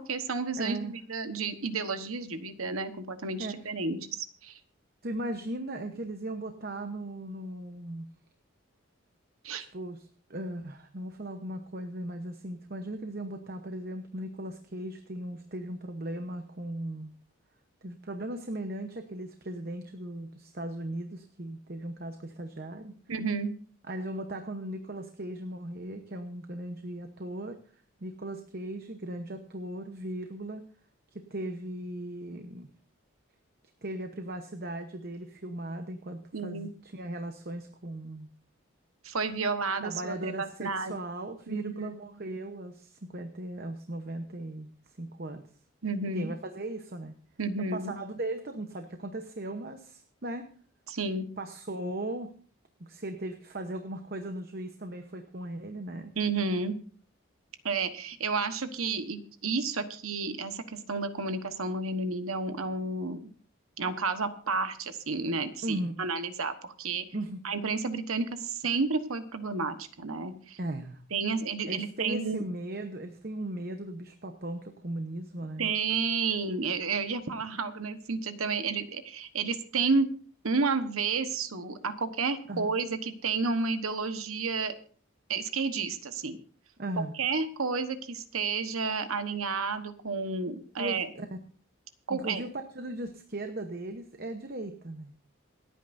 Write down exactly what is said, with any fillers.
porque são visões é. de vida, de ideologias de vida, né, completamente é. diferentes. Tu imagina é que eles iam botar no... no... Tipo, uh, não vou falar alguma coisa, mas assim, tu imagina que eles iam botar, por exemplo, no Nicolas Cage tem um, teve um problema com... Teve um problema semelhante àquele presidente do, dos Estados Unidos, que teve um caso com o estagiário. Uhum. Aí eles vão botar quando o Nicolas Cage morrer, que é um grande ator, Nicolas Cage, grande ator, vírgula, que teve... que teve a privacidade dele filmada enquanto faz, uhum. tinha relações com... Foi violada a sua privacidade. Sexual, vírgula, morreu aos, cinquenta, aos noventa e cinco anos. Uhum. Ninguém vai fazer isso, né? Uhum. É o passado dele, todo mundo sabe o que aconteceu, mas, né? Sim. Passou, se ele teve que fazer alguma coisa no juiz também foi com ele, né? Uhum. É, eu acho que isso aqui, essa questão da comunicação no Reino Unido é um... É um... É um caso à parte, assim, né, de se uhum. analisar, porque uhum. a imprensa britânica sempre foi problemática, né? É. Tem, ele, eles ele têm tem... esse medo, eles têm um medo do bicho-papão, que é o comunismo, né? Tem, eu, eu ia falar algo nesse sentido também. Ele, eles têm um avesso a qualquer coisa uhum. que tenha uma ideologia esquerdista, assim. Uhum. Qualquer coisa que esteja alinhado com... É, é. Inclusive, é. o partido de esquerda deles é a direita, né?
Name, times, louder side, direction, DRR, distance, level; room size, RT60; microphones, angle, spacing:
voice 1, 0.0-4.5 9.4-9.7 23.1-23.5 36.3-36.7 39.0-40.9 41.5-41.9 45.8-46.3 47.4-47.9 50.9-51.2 56.2-56.8 57.6-63.3 63.8-67.0 67.4-70.6 71.1-72.4 75.6-80.1 80.4-84.7 85.3-86.4 87.2-91.1 92.1-92.4, right 4 dB, 85° right, 9 dB, 1.2 m, -31 dB
voice 2, 0.6-0.9 3.4-3.6 5.0-8.0 9.7-17.1 17.8-22.9 23.8-27.6 28.0-30.6 31.1-32.7 33.8-38.3 39.8-45.4 46.1-47.1 47.7-50.5 51.4-52.3 52.8-56.1 65.6-66.0 67.1-67.4 70.6-71.0 71.7-75.7 82.5-82.7 86.8-87.2 90.8-91.3 92.1-95.1, right 1 dB, 45° right, 6 dB, 1.0 m, -37 dB
27.5 x 9.2 x 2.7 m, 0.43 s
head